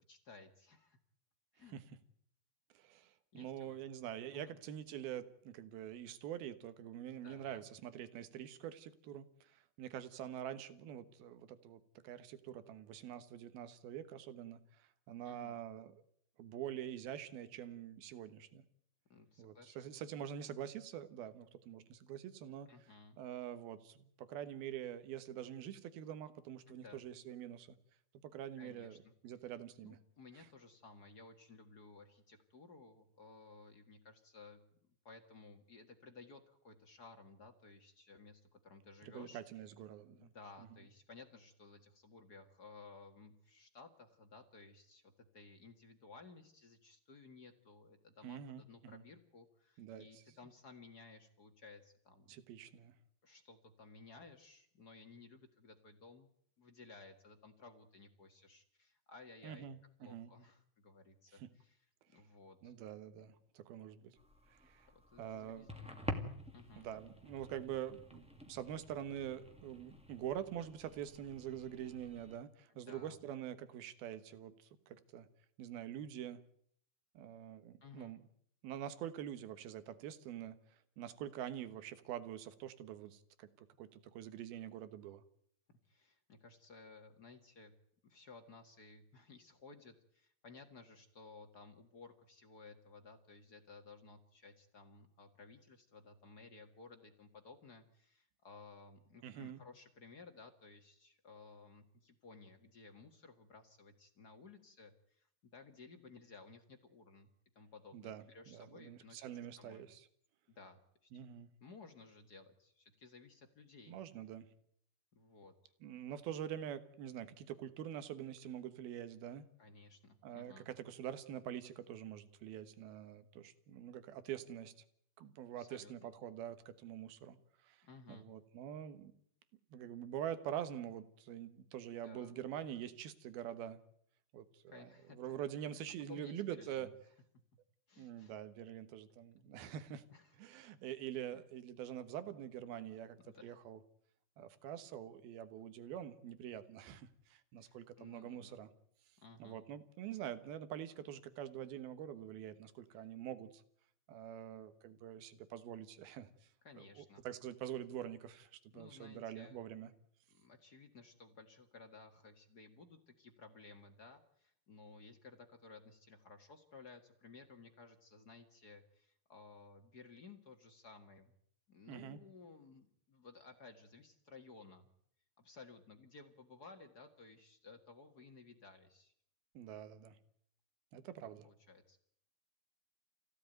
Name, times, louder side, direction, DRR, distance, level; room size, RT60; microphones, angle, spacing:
voice 1, 0.1-1.0 1.5-1.8 3.3-3.8 4.3-4.6 7.2-7.6 15.2-15.6 19.1-19.9 22.7-23.2 26.7-27.0 28.6-29.1 29.8-34.6 35.0-39.4 40.2-52.4 53.2-56.3 56.6-59.7 60.0-61.8 62.1-62.7 63.1-63.2 64.9-66.1 66.5-66.9 72.7-73.2 77.8-78.1 85.9-87.7 88.0-107.3 107.5-109.9 110.5-111.2 111.6-114.0 115.1-115.7 119.6-120.7 125.6-126.1 127.8-128.3 131.9-132.3 134.7-135.4 135.7-135.8 136.1-136.9 137.9-138.3 139.6-140.4 141.3-141.4 143.2-143.6 147.6-148.6 149.2-149.6 156.6-157.2 158.7-159.6 160.3-171.3 171.7-174.9 175.4-179.1 181.4-182.0, left 4 dB, 45° left, 6 dB, 1.4 m, -57 dB
voice 2, 2.7-15.9 16.4-18.6 19.4-22.7 23.2-27.8 28.2-29.0 29.2-30.0 30.4-30.5 39.0-40.3 48.2-49.0 49.8-50.2 52.3-52.9 59.4-60.3 61.4-61.5 62.6-64.2 64.5-64.9 65.2-65.7 66.8-75.3 75.6-76.4 77.1-78.2 78.6-80.6 81.0-85.2 99.2-99.6 107.9-110.1 111.1-111.5 113.9-114.5 115.8-119.4 120.2-124.7 125.2-127.4 127.6-129.1 129.7-133.8 134.3-136.9 138.0-140.0 140.4-143.8 144.4-148.7 149.4-153.6 154.1-156.3 156.8-159.9 171.9-172.2 179.5-180.2 180.9-181.5, right 10 dB, 80° right, 12 dB, 3.1 m, -46 dB
sound 1, 64.2-72.3, left 1 dB, 5° right, 0.9 m, -49 dB
25.5 x 16.5 x 9.2 m, 0.68 s
omnidirectional pair, 4.4 m